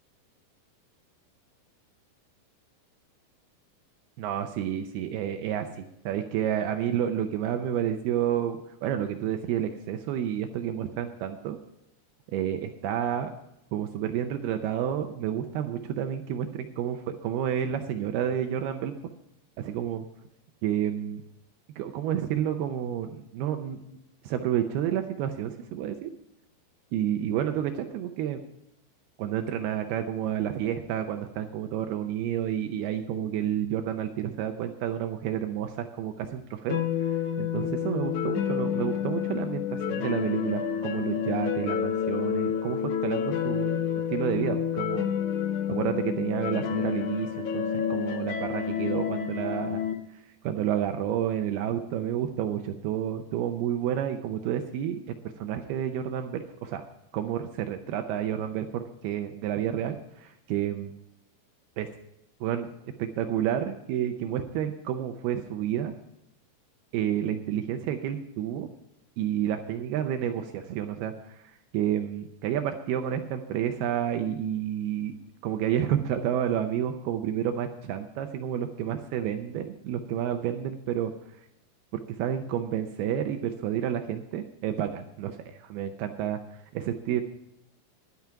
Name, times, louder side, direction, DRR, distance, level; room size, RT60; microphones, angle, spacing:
voice 1, 4.2-11.6 12.3-13.3 13.7-19.0 19.6-20.1 20.6-21.2 21.8-23.8 24.2-26.1 26.9-28.4 29.2-43.8 44.1-45.1 45.7-49.8 50.1-56.9 57.1-60.9 61.8-61.9 62.4-62.7 63.0-65.9 66.9-68.7 69.2-75.1 75.4-81.1 81.9-87.2, right 10 dB, 75° right, 6 dB, 2.5 m, -30 dB
sound 1, 36.7-49.9, left 9 dB, 75° left, 1.7 m, -29 dB
12.0 x 11.0 x 4.6 m, 0.84 s
omnidirectional pair, 4.8 m